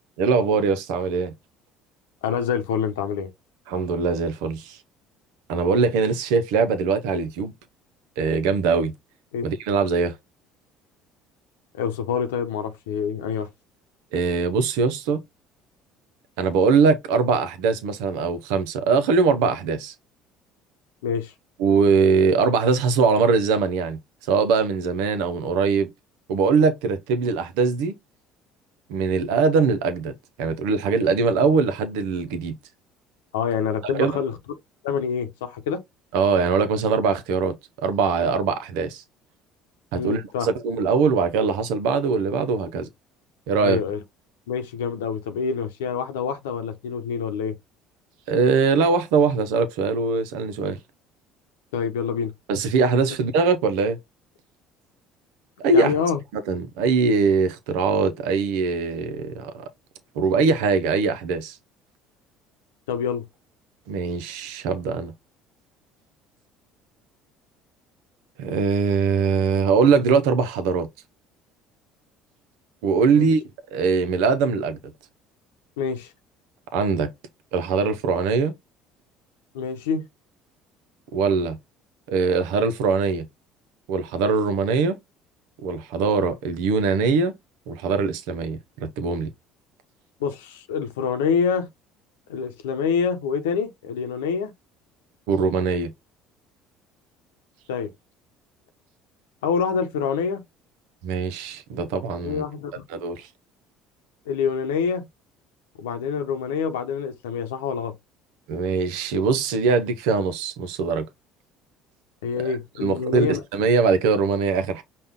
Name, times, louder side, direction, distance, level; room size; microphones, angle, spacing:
voice 1, 0.2-1.3 3.7-4.8 5.5-7.5 8.2-8.9 9.4-10.1 14.1-15.2 16.4-19.9 21.6-24.0 24.3-25.9 26.3-27.9 28.9-30.1 30.4-32.5 33.9-34.1 36.1-37.5 37.8-39.0 39.9-42.9 43.5-43.8 48.3-50.8 52.5-54.0 55.6-55.9 56.5-59.6 60.1-61.6 63.9-65.1 68.4-70.9 72.8-73.4 73.7-74.8 76.7-77.1 77.5-78.5 81.1-81.6 82.1-83.3 83.9-85.0 85.6-87.3 87.7-89.3 95.3-95.9 101.0-102.4 102.9-103.3 108.5-111.1 112.8-114.8, right 5 dB, 80° right, 0.8 m, -22 dB
voice 2, 2.2-3.3 9.3-9.5 11.7-13.5 21.0-21.3 33.3-34.4 34.8-35.8 40.0-40.5 43.6-44.0 44.5-47.5 51.7-52.3 55.7-56.2 62.9-63.2 73.1-73.3 75.8-76.1 79.5-80.0 90.2-91.7 92.3-94.5 97.7-97.9 99.4-100.4 102.2-102.8 104.2-105.0 105.8-107.9 112.2-113.4, left 6 dB, 90° left, 0.8 m, -26 dB
5.3 x 2.5 x 3.6 m
hypercardioid pair, 70°, 0 cm